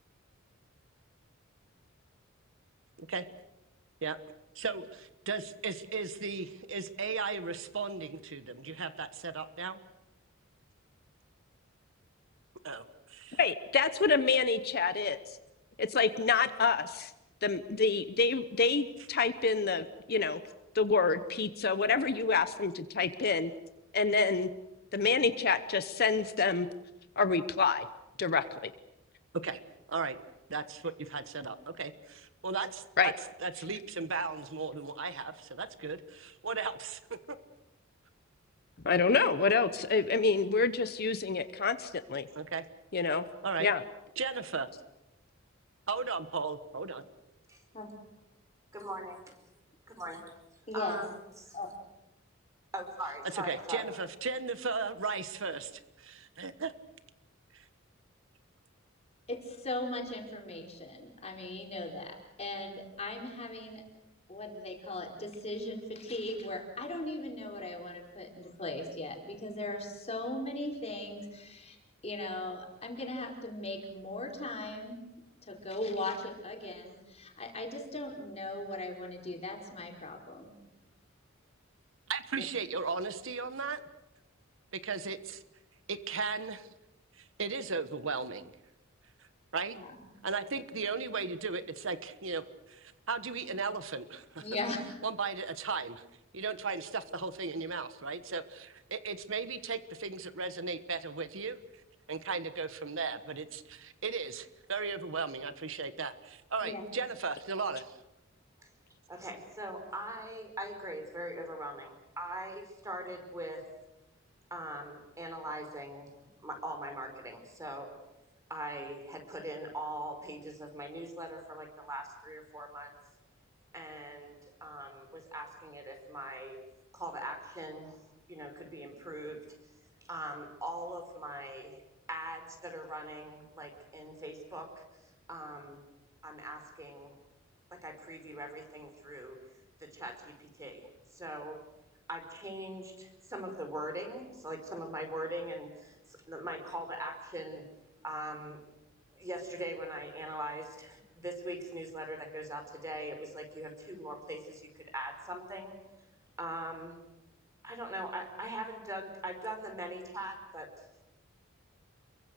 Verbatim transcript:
Okay, yeah. So does is is the is A I responding to them? Do you have that set up now? Oh. Right, that's what a ManyChat is. It's like not us. The the they they type in the you know the word pizza, whatever you ask them to type in, and then the ManyChat just sends them a reply directly. Okay, all right, that's what you've had set up. Okay. Well, that's, right. that's, that's leaps and bounds more than what I have, so that's good. What else? I don't know. What else? I, I mean, we're just using it constantly. Okay. You know? All right. Yeah. Jennifer. Hold on, Paul. Hold on. Mm-hmm. Good morning. Good morning. Yeah. Um, oh, sorry. That's sorry, okay. Sorry. Jennifer. Jennifer Rice first. It's so much information. I mean, you know that. And I'm having, what do they call it, decision fatigue, where I don't even know what I want to put into place yet, because there are so many things. You know, I'm going to have to make more time to go watch it again. I, I just don't know what I want to do. That's my problem. I appreciate your honesty on that, because it's, it can, it is overwhelming, right? Yeah. And I think the only way to do it, it's like, you know, how do you eat an elephant? Yeah. One bite at a time. You don't try and stuff the whole thing in your mouth, right? So it, it's maybe take the things that resonate better with you and kind of go from there. But it's, it is very overwhelming. I appreciate that. All right, yeah. Jennifer, Delana. Okay, so I, I agree. It's very overwhelming. I started with um, analyzing my, all my marketing. So I had put in all pages of my newsletter for like the last three or four months and um, was asking it if my call to action, you know, could be improved. Um, all of my ads that are running, like in Facebook, um, I'm asking, like I preview everything through the ChatGPT. So I've changed some of the wording, so like some of my wording and my call to action. Um, yesterday when I analyzed this week's newsletter that goes out today, it was like you have two more places you could add something. Um, I don't know, I, I haven't done, I've done the ManyChat, but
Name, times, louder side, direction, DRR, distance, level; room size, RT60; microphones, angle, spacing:
voice 1, 4.5-9.8 12.6-12.8 29.4-29.6 29.9-30.2 30.5-33.1 33.4-37.2 42.3-42.7 43.4-43.7 44.2-44.7 45.9-47.0 53.3-56.7 57.5-57.6 82.1-83.8 84.8-85.4 85.9-86.7 87.2-88.5 89.5-89.8 90.2-94.4 95.0-96.0 96.3-101.6 102.1-107.9, right 4 dB, 70° right, 12 dB, 1.3 m, -36 dB
voice 2, 13.4-15.4 15.8-17.1 17.4-20.4 20.7-23.5 23.9-24.5 24.9-26.7 27.2-27.9 28.2-28.7 33.0-33.1 38.8-42.3 42.9-43.3 43.6-43.8, left 4 dB, 50° left, 12 dB, 0.9 m, -27 dB
voice 3, 48.7-49.3 50.0-50.3 50.7-51.1 51.4-51.6 52.7-53.9 109.1-113.6 114.5-116.2 116.4-117.9 118.5-123.0 123.7-126.6 126.9-128.0 128.3-129.4 130.0-131.8 132.1-134.8 135.3-135.8 136.2-137.1 137.7-139.4 139.8-141.6 142.1-145.9 146.3-147.6 148.0-148.6 149.1-155.7 156.4-157.0 157.6-160.7, right 1 dB, 15° right, 5 dB, 4.9 m, -41 dB
voice 4, 50.7-51.0 51.5-51.7 59.3-63.8 64.3-71.8 72.0-75.0 75.5-80.5 82.4-82.5 89.8-89.9 94.4-94.8 106.6-106.8, left 2 dB, 30° left, 2 dB, 5.0 m, -39 dB
28.5 x 23.5 x 6.7 m, 0.93 s
head